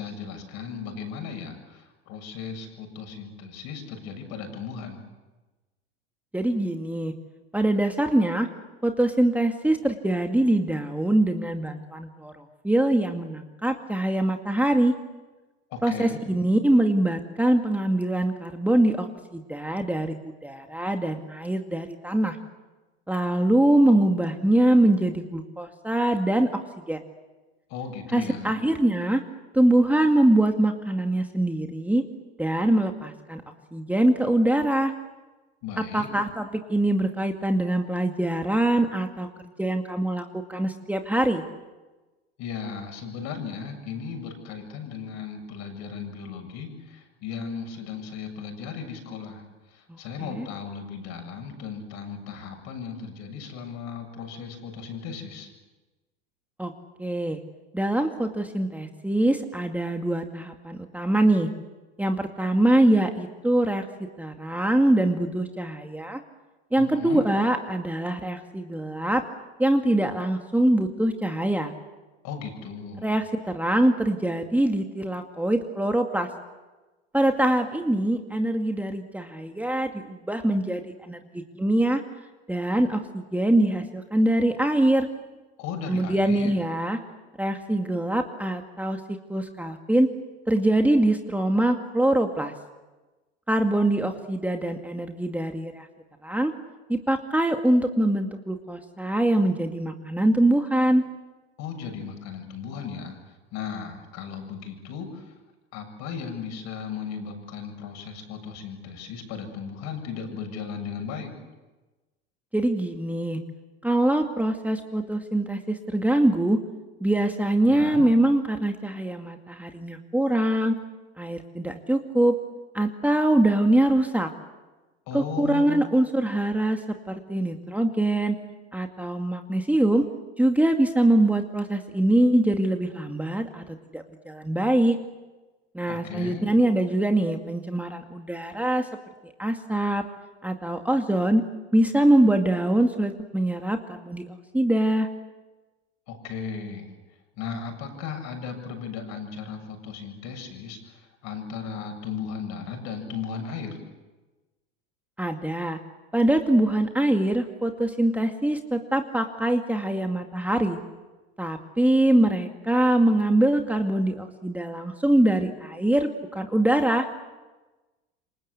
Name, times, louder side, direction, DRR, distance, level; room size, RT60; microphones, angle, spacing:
voice 1, 0.0-5.0 15.7-16.2 27.7-28.5 35.6-36.1 42.4-49.4 49.7-55.5 66.8-67.3 72.2-73.1 85.6-86.6 101.6-103.2 103.5-105.3 105.7-111.3 117.6-118.1 125.1-125.8 135.9-136.4 146.1-146.9 147.4-153.8, left 6 dB, 55° left, 5 dB, 7.6 m, -36 dB
voice 2, 6.3-7.1 7.5-8.5 8.8-14.9 15.8-22.4 23.1-26.5 26.9-27.0 28.1-29.2 29.5-32.0 32.4-33.4 33.7-34.9 35.8-39.3 39.6-41.4 49.9-50.5 56.6-56.7 57.0-57.4 57.7-61.5 62.0-63.8 64.2-66.2 66.7-69.2 69.6-71.7 73.0-76.3 77.1-82.0 82.5-85.1 85.9-87.0 87.4-90.1 90.5-92.5 93.5-95.9 96.2-96.5 96.9-101.0 112.5-113.4 113.8-116.6 117.0-120.7 121.2-122.3 122.7-124.3 125.1-126.8 127.1-128.4 128.7-130.0 130.4-135.0 135.7-138.9 139.2-140.0 140.4-141.4 141.7-145.1 155.2-155.8 156.1-160.8 161.4-167.1, right 1 dB, 5° right, 4 dB, 2.2 m, -23 dB
28.0 x 25.0 x 8.4 m, 1.2 s
hypercardioid pair, 85°, 32 cm